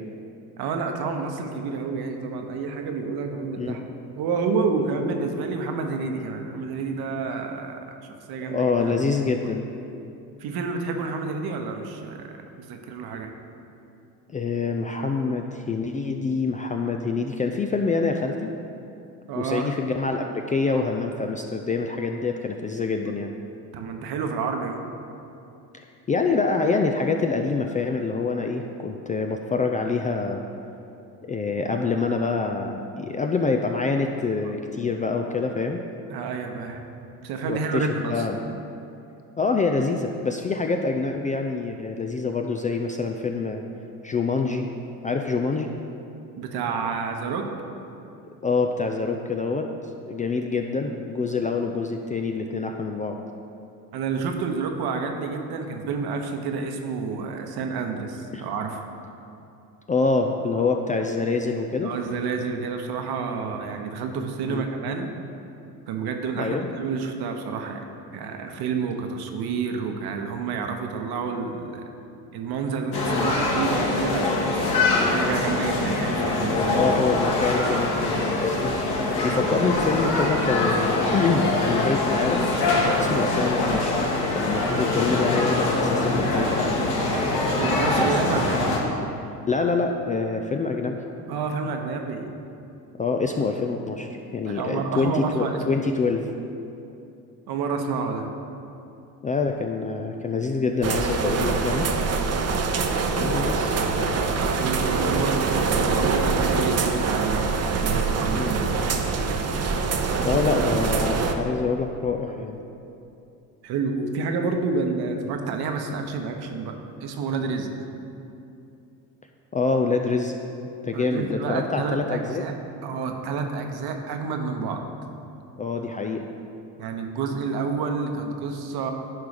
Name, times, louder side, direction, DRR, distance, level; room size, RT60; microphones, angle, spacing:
voice 1, 0.6-3.8 4.1-7.8 8.3-9.0 10.4-13.3 19.3-19.7 23.7-24.8 36.1-36.8 37.2-38.3 46.4-47.5 53.9-58.8 61.8-65.1 65.9-67.9 68.1-71.8 72.3-76.9 87.6-88.6 91.3-92.3 94.4-95.8 97.5-98.3 104.4-108.8 110.3-110.4 110.8-110.9 113.6-117.7 120.9-122.6 122.8-124.8 126.8-128.9, right 5 dB, 55° right, 4 dB, 1.1 m, -29 dB
voice 2, 8.5-9.7 14.3-18.5 19.4-23.3 26.1-30.4 31.2-35.8 37.5-38.4 39.4-43.6 44.0-44.7 45.0-45.7 48.4-49.7 50.0-53.2 58.3-58.4 59.9-61.9 64.5-64.6 66.4-66.7 73.1-73.3 76.7-82.5 83.0-87.4 88.0-88.1 89.4-91.0 93.0-96.2 99.2-101.9 103.1-103.7 108.3-108.6 110.2-112.6 119.5-120.3 120.8-122.4 125.6-126.3, left 4 dB, 20° left, 3 dB, 0.4 m, -26 dB
sound 1, 72.9-88.8, left 2 dB, 55° left, 2.0 m, -23 dB
sound 2, 100.8-111.3, right 4 dB, 35° right, 0.8 m, -24 dB
10.5 x 4.7 x 4.9 m, 2.7 s
hypercardioid pair, 70°, 45 cm